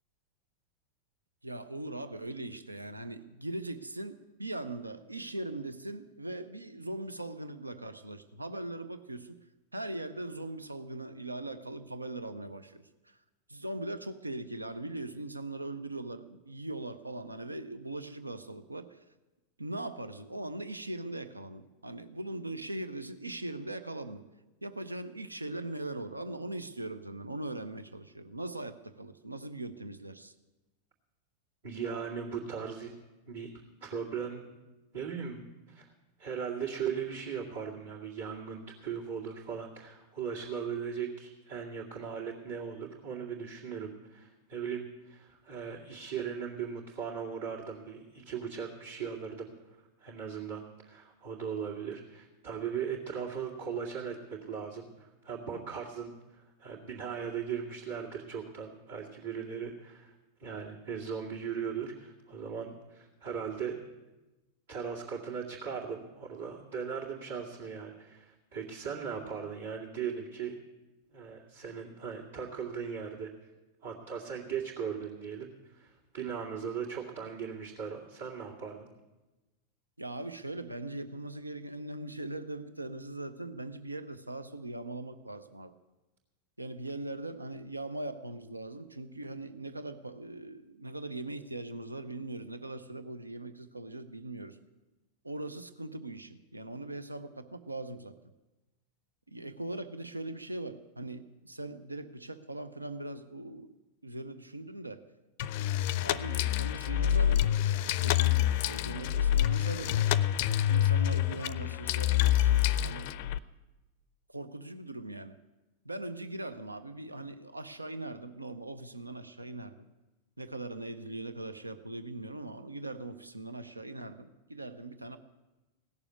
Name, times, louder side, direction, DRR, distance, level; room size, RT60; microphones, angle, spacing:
voice 1, 1.4-9.4 9.7-13.2 13.5-19.0 19.6-24.2 24.6-30.3 80.0-85.7 86.6-94.6 95.2-98.2 99.3-103.8 104.0-105.0 105.6-107.7 108.0-110.2 110.7-113.1 114.3-115.4 115.8-119.9 120.4-125.2, right 2 dB, 80° right, 11 dB, 0.6 m, -40 dB
voice 2, 31.6-32.9 33.3-33.5 33.8-34.5 34.9-35.9 36.2-49.5 50.0-60.1 60.4-63.8 64.7-70.6 71.1-73.3 73.8-78.9, right 7 dB, 65° right, -6 dB, 2.2 m, -38 dB
sound 1, 105.4-113.4, left 11 dB, 50° left, 0.4 m, -27 dB
17.0 x 7.0 x 9.6 m, 1.1 s
figure-of-eight pair, 90°, 0 cm